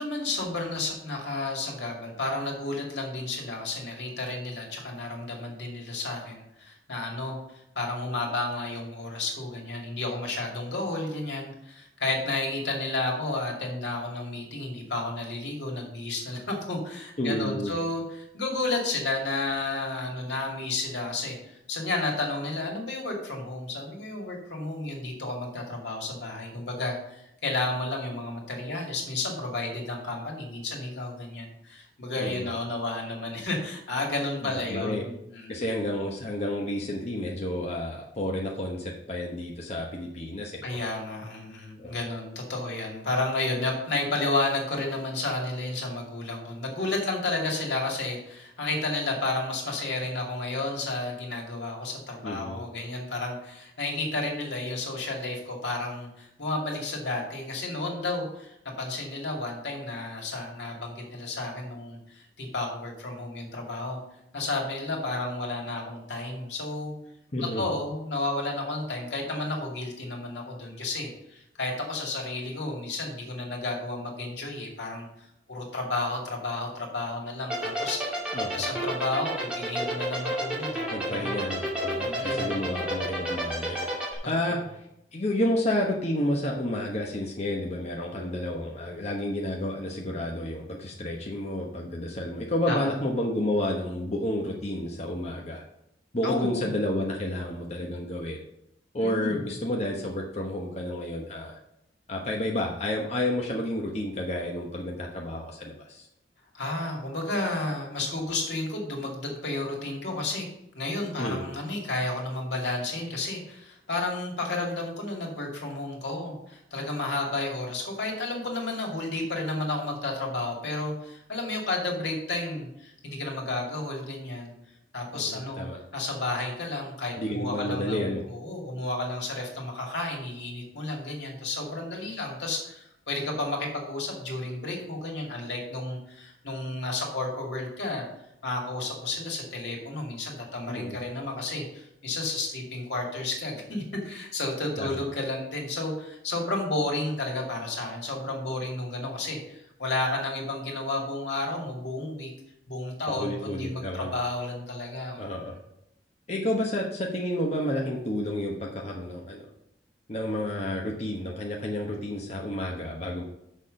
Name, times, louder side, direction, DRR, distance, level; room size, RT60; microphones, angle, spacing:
voice 1, 0.0-7.4 7.8-35.8 40.6-64.0 64.3-66.9 67.6-75.1 75.5-78.2 78.5-81.4 82.0-82.6 92.7-92.9 96.2-96.7 99.0-99.4 106.5-110.5 110.7-124.5 124.9-138.1 138.4-152.3 152.7-155.3, left 2 dB, 80° left, 0 dB, 2.4 m, -32 dB
voice 2, 17.2-17.7 32.2-32.5 34.4-35.0 35.5-40.8 41.8-41.9 52.2-52.6 67.3-67.6 78.3-78.6 80.9-84.6 85.1-95.6 96.1-98.4 98.9-101.6 102.1-106.1 111.2-111.5 125.1-125.8 127.2-128.2 140.7-141.0 144.8-145.0 153.1-154.2 155.2-155.5 156.3-159.5 160.1-163.2, left 1 dB, 40° left, -1 dB, 1.0 m, -30 dB
sound 1, 77.5-84.2, right 1 dB, 5° right, 2.2 m, -30 dB
6.5 x 5.8 x 6.7 m, 0.81 s
head